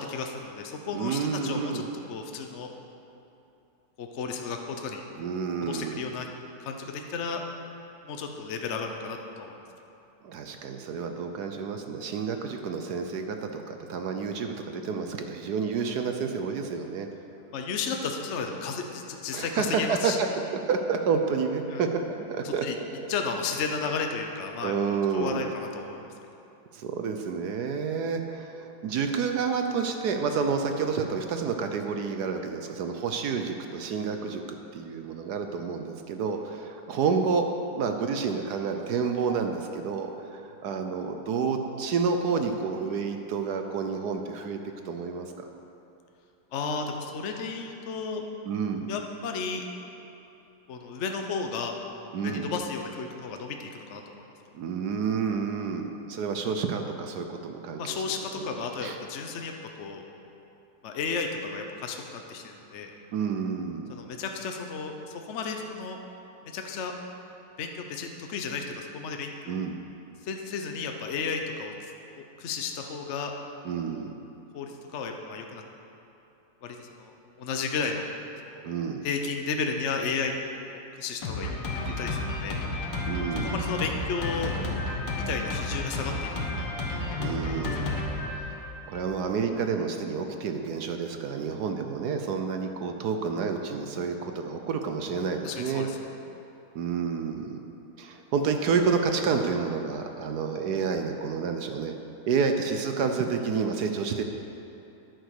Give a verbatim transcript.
気がするので、そこの人たちをもうちょっとこう普通のこう公立の学校とかに戻してくるような感じができたら、もうちょっとレベル上がるのかなと思うんですけど。確かにそれは同感しますね。進学塾の先生方とか、たまに YouTube とか出てますけど、非常に優秀な先生多いですよね。まあ、優秀だったらそっちの方がでも稼い実際稼げますし、本当にね。そっちに行っちゃうのは自然な流れというか、まあ、しょうがないかなと思いますけど。そうですね。塾側として、まあ、その先ほどおっしゃったふたつのカテゴリーがあるわけですよ。その補習塾と進学塾っていうものがあると思うんですけど、今後、まあ、ご自身が考える展望なんですけど、あのどっちの方にこうウェイトがこう日本って増えていくと思いますか？ああ、でもそれで言うと、うん、やっぱりこの上の方が上に伸ばすような教育の方が伸びていくのかなと思います。うーん、それは少子化とかそういうことも関まあ、係少子化とかが、あとやっぱ純粋にやっぱこう、まあ、エーアイ とかがやっぱ賢くなってきてるので、うん、そのめちゃくちゃそのそこまでそのめちゃくちゃ勉強別に得意じゃない人がそこまで勉強うん、せせずにやっぱ エーアイ とかを駆使した方がうん、効率とかはまあ良くなって、割とその同じぐらいのうん、平均レベルには エーアイ を駆使した方がいいって言ったりするので、うそこまでその勉強みたいな比重が下がっていく。ん、うん。これはもうアメリカでもすでに起きている現象ですから、日本でもね、そんなにこう遠くないうちにそういうことが起こるかもしれないです確かにそうでね。すね。うん、本当に教育の価値観というものが、あの エーアイ のこのなんでしょうね、エーアイ って指数関数的に今成長して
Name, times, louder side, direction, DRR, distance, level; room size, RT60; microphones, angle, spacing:
voice 1, 0.0-1.8 2.1-2.7 4.0-5.0 5.6-6.3 6.6-7.4 8.0-9.6 17.5-20.2 21.7-21.8 22.4-22.8 23.1-26.1 46.5-48.3 48.9-49.6 50.7-51.7 52.2-54.3 57.8-59.5 59.8-60.1 60.8-62.9 63.9-66.0 66.5-66.9 67.6-69.6 70.2-71.7 72.2-73.3 74.5-75.6 76.6-77.1 77.4-78.1 78.5-78.6 79.0-80.3 80.7-81.5 81.8-82.6 83.4-84.5 85.1-86.4 87.6-87.7 95.4-96.0, left 5 dB, 50° left, 3 dB, 1.0 m, -33 dB
voice 2, 0.9-1.8 5.2-6.1 10.2-17.1 19.3-20.1 20.6-21.9 22.3-22.7 24.6-25.5 26.7-34.4 34.7-37.5 37.7-44.6 44.8-45.3 48.5-48.9 52.1-52.5 54.5-58.0 58.4-58.5 58.8-59.0 63.1-63.9 69.5-69.8 73.6-74.1 78.6-79.0 83.1-83.6 87.2-87.9 88.3-88.5 88.9-95.9 96.7-97.6 98.0-101.9 102.3-104.2, right 5 dB, 65° right, 5 dB, 1.2 m, -29 dB
Drum kit, 81.2-89.0, left 2 dB, 75° left, 2.1 m, -32 dB
10.5 x 9.3 x 6.5 m, 2.8 s
omnidirectional pair, 2.0 m